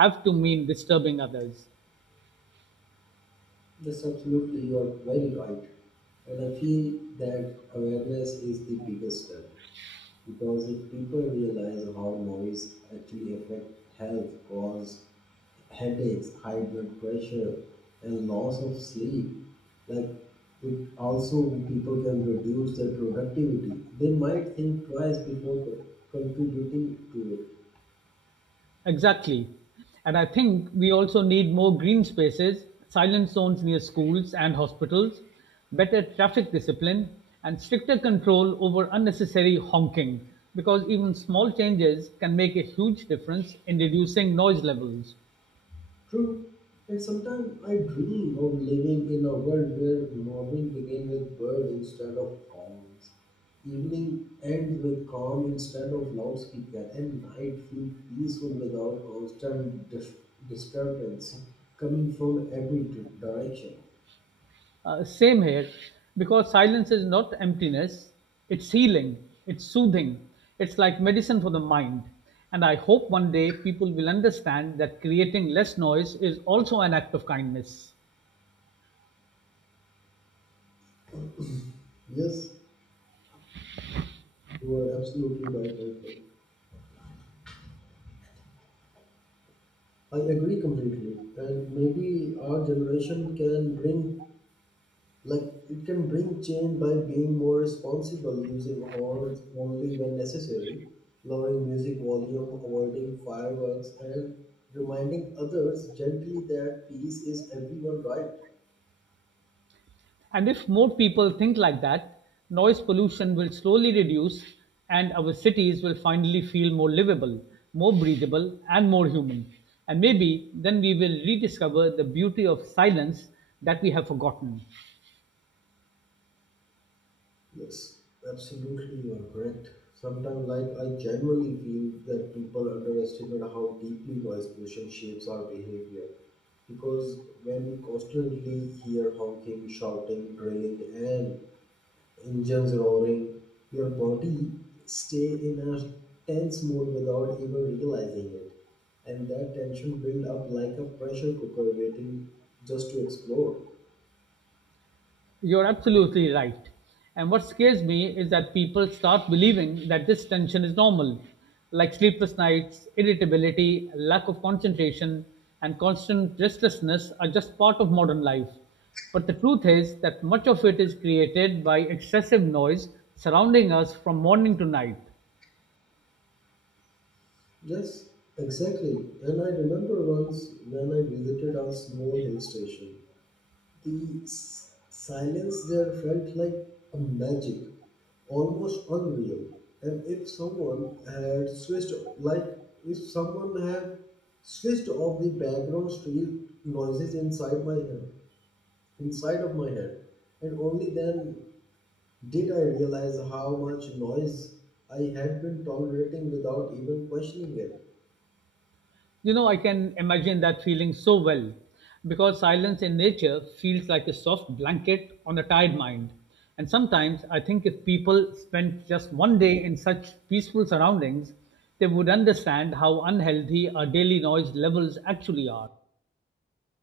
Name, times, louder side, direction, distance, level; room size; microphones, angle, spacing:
voice 1, 0.0-1.5 9.7-10.1 28.9-29.5 30.0-32.6 32.9-35.1 35.7-37.1 37.4-40.2 40.5-45.0 64.8-65.9 66.2-68.0 68.5-69.2 69.5-70.2 70.6-72.0 72.5-77.8 83.5-84.1 84.5-84.6 110.3-112.0 112.5-114.5 114.9-117.4 117.7-119.4 119.9-123.2 123.6-124.8 155.4-156.5 157.2-161.2 161.7-162.7 163.0-165.2 165.6-168.5 169.1-172.9 173.2-174.9 209.2-211.5 212.0-216.1 216.6-221.3 221.8-225.7, right 7 dB, 70° right, 0.5 m, -23 dB
voice 2, 3.8-5.6 6.3-9.4 10.3-13.6 14.0-15.0 15.7-17.6 18.0-19.3 19.9-20.1 20.6-25.8 26.1-27.4 46.1-46.4 46.9-53.0 53.6-60.1 60.4-61.4 61.8-63.8 81.1-81.7 82.1-82.5 84.6-86.2 87.0-87.1 87.5-87.7 90.1-94.1 95.2-100.8 101.2-104.3 104.7-108.3 127.5-127.9 128.2-129.6 130.0-136.1 136.8-141.4 142.2-143.3 143.7-144.5 144.9-145.9 146.3-148.4 149.0-152.2 152.6-153.6 177.6-178.0 178.4-182.9 183.8-184.6 184.9-186.6 186.9-187.6 188.3-189.5 189.8-192.5 192.8-193.9 194.4-198.0 199.0-199.9 200.4-201.4 202.2-204.5 204.9-207.7, equal, 5° left, 4.7 m, -30 dB
24.5 x 12.5 x 2.4 m
wide cardioid pair, 110°, 20 cm